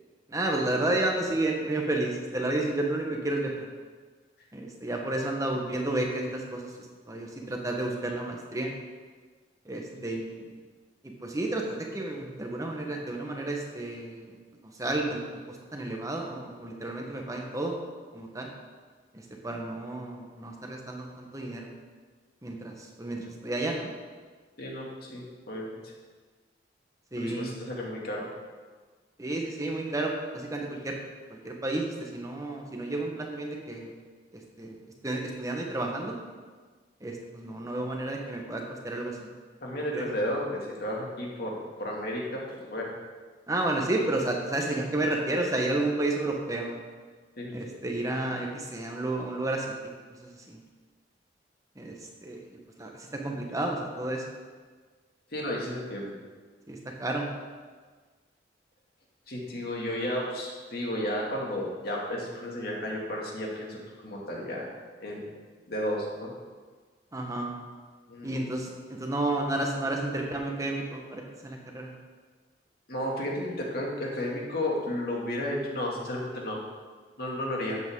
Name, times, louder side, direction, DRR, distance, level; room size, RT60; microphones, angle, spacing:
voice 1, 0.3-3.7 4.5-6.7 7.1-8.7 9.7-10.5 11.0-14.3 14.8-17.8 18.1-18.5 19.1-21.7 22.4-23.9 27.1-27.5 29.2-31.0 31.3-33.9 34.6-34.8 35.0-36.1 37.0-39.3 39.9-40.0 43.5-46.8 47.5-49.7 50.2-50.6 51.8-51.9 52.2-52.4 52.8-54.2 56.7-57.3 67.1-67.5 68.2-71.9, right 2 dB, 20° right, 1 dB, 1.1 m, -31 dB
voice 2, 24.6-25.9 27.2-28.3 39.6-42.9 47.4-47.7 55.3-56.1 59.3-64.7 65.0-65.3 65.7-66.3 68.1-68.3 72.9-76.6 77.2-77.8, left 1 dB, 60° left, -2 dB, 2.2 m, -33 dB
12.5 x 8.1 x 3.7 m, 1.5 s
head